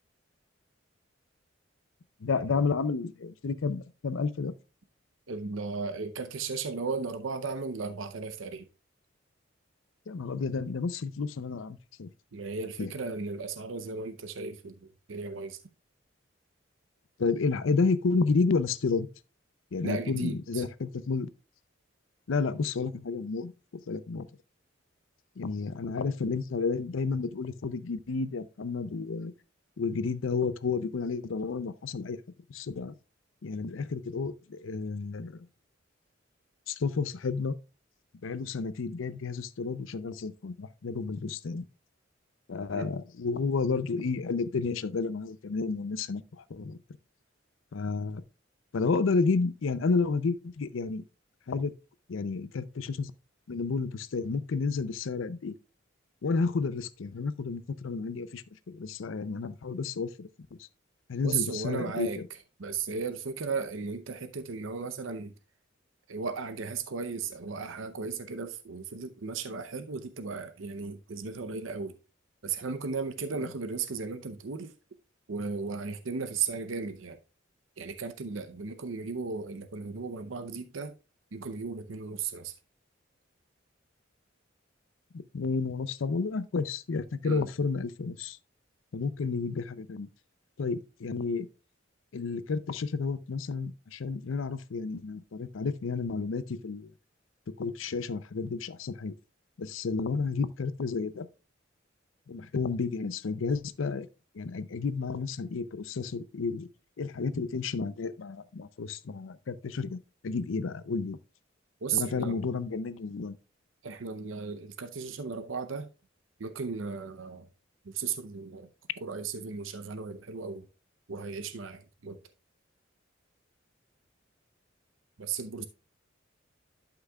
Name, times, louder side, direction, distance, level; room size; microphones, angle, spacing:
voice 1, 2.2-4.5 10.1-12.1 12.8-12.9 17.2-19.1 19.7-21.3 22.3-24.3 25.4-29.3 29.8-32.2 32.5-32.9 33.4-35.5 36.7-37.5 38.2-41.6 42.5-46.8 47.7-48.2 48.7-51.0 51.5-51.7 52.1-53.1 53.5-55.5 56.2-60.6 61.1-62.1 85.1-88.4 88.9-90.1 90.6-91.5 92.1-96.9 97.6-99.1 99.6-101.3 102.3-104.1 104.3-106.7 107.0-111.2 111.9-113.3 125.6-125.7, left 4 dB, 85° left, 0.5 m, -31 dB
voice 2, 5.3-8.7 12.3-15.6 19.8-20.6 42.7-42.9 61.2-62.2 62.6-65.3 66.1-72.0 72.4-74.7 75.3-77.2 77.8-80.9 81.3-82.5 87.2-87.5 111.8-112.4 113.8-115.9 116.4-117.5 117.8-118.7 119.0-120.6 121.1-122.2 125.2-125.7, right 5 dB, 85° right, 0.7 m, -35 dB
11.5 x 5.9 x 2.3 m
head